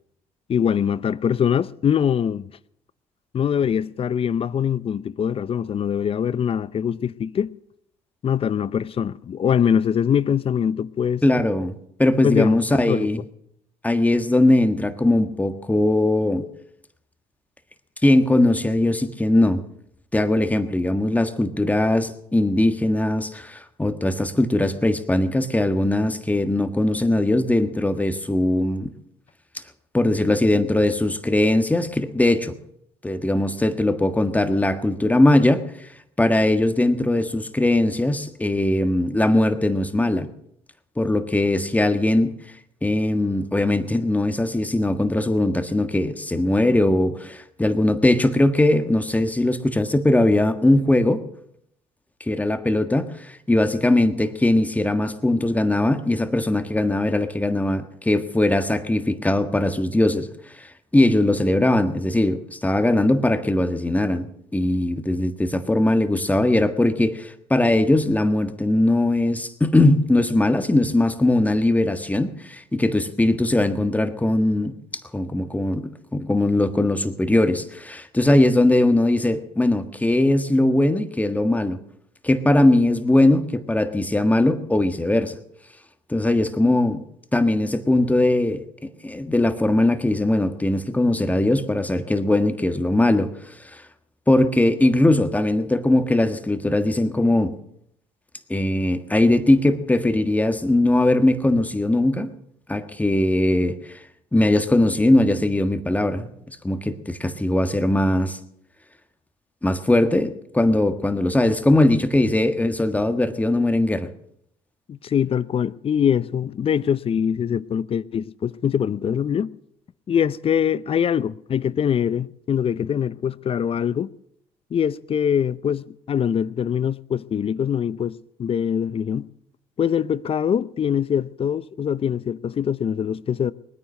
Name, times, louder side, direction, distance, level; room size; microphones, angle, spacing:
voice 1, 0.5-2.5 3.3-7.5 8.2-11.2 12.2-13.1 114.9-119.5 120.1-124.1 124.7-129.3 129.8-133.5, left 8 dB, 40° left, 0.6 m, -23 dB
voice 2, 11.2-13.2 13.8-16.4 18.0-19.6 20.1-28.9 29.9-32.6 33.0-35.9 36.2-40.3 41.0-42.3 42.8-51.2 52.3-60.3 60.6-74.7 75.1-81.8 82.2-85.3 86.1-87.0 87.3-93.8 94.3-97.5 98.5-102.3 102.7-104.0 104.3-106.3 106.6-108.4 109.6-114.1, left 1 dB, 10° left, 1.5 m, -20 dB
20.0 x 9.5 x 6.6 m
supercardioid pair, 70°, 14 cm